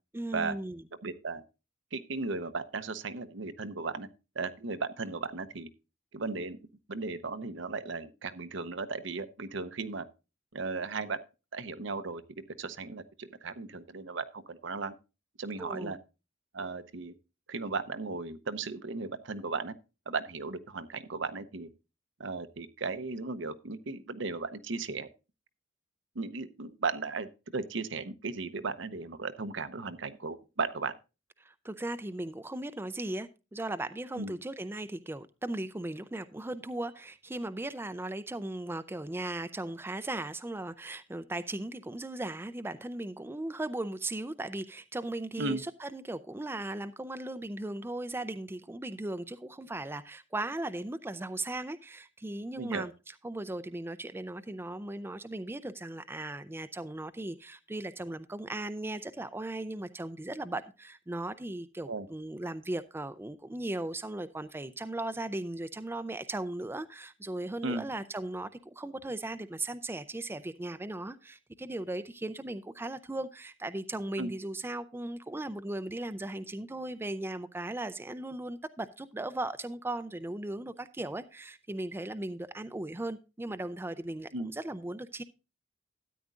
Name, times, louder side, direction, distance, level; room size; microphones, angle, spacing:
voice 1, 0.1-0.8 15.6-16.0 31.4-85.2, right 2 dB, 10° right, 0.4 m, -37 dB
voice 2, 1.0-1.4 1.9-4.1 4.3-5.7 6.1-6.6 6.9-10.1 10.5-11.2 11.5-12.2 12.6-14.9 15.4-16.0 16.5-17.1 17.5-19.7 20.1-21.7 22.2-25.1 26.1-27.3 27.5-30.9 34.2-34.3 45.4-45.6 52.6-52.9 61.9-62.1 67.6-67.8 74.2-74.3 84.3-84.5, right 4 dB, 70° right, 0.8 m, -36 dB
13.0 x 9.3 x 2.5 m
head